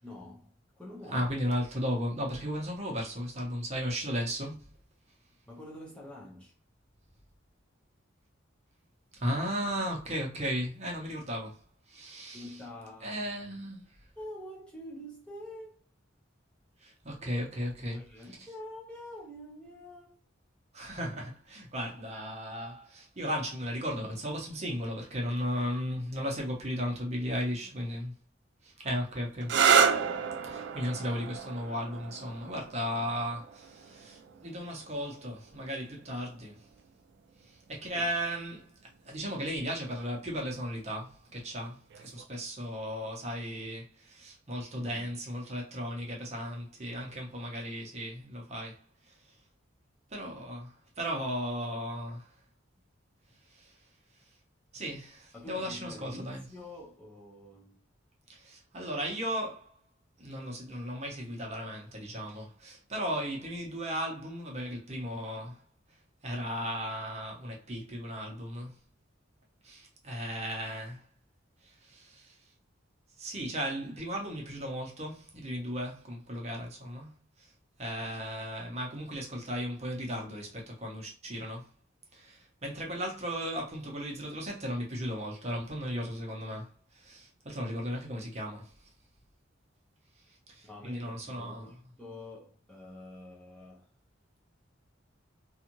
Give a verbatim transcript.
No, quello Ah, nuovo. quindi un altro dopo. No, perché mi sono proprio perso quest'album, sai, è uscito adesso. Ma quello dove sta Lunch? Ah, ok, ok. Eh, non mi ricordavo. Dove sta... Eh, I want you to stay. ok, ok, ok. Poi c'è... Miau, miau, miau, miau. Guarda, io Lunch me la ricordo, pensavo fosse un singolo perché non, non la seguo più di tanto Billie Eilish, quindi... Eh, ok, ok. Quindi non sapevo di questo nuovo album, insomma. Guarda, gli do un ascolto, magari più tardi. È che, ehm, diciamo che lei mi piace per- più per le sonorità che c'ha, che sono spesso, sai, molto dance, molto elettroniche, pesanti, anche un po' magari sì, lo fai. Però, però, sì, Ma tu devo lo darci senti un ascolto, dai. dall'inizio o... Allora, io non, l'ho se- non l'ho mai seguita veramente, diciamo. Però i primi due album, vabbè, il primo era un E P più che un album. Eh, sì, cioè il primo album mi è piaciuto molto, i primi due, con quello che era, insomma. Eh, ma comunque li ascoltai un po' in ritardo rispetto a quando uscirono. Mentre quell'altro, appunto quello di zero zero sette, non mi è piaciuto molto, era un po' noioso secondo me. Tra l'altro non ricordo neanche come si chiama. No, a me è Quindi non piaciuto sono... molto... eh,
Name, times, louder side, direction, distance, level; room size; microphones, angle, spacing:
voice 1, 0.0-1.3 5.5-6.6 12.3-13.5 14.2-15.8 17.9-20.2 27.2-27.8 37.9-38.1 44.8-45.1 55.3-57.8 90.6-93.9, left 1 dB, 5° left, 0.5 m, -47 dB
voice 2, 1.1-4.6 9.2-11.6 11.9-12.5 13.0-13.9 16.8-18.0 20.7-28.1 28.6-29.5 30.4-36.6 37.5-38.7 39.0-48.8 50.1-52.3 53.5-53.7 54.7-56.4 58.3-59.7 60.2-65.6 66.2-68.7 69.6-71.0 71.8-72.3 73.2-77.1 77.8-81.7 82.1-86.7 86.9-88.7 90.5-91.7, equal, 35° right, 0.8 m, -35 dB
sound 1, 29.4-36.9 37.9-38.4 41.9-42.2, right 7 dB, 60° right, 0.3 m, -31 dB
2.6 x 2.4 x 2.9 m
head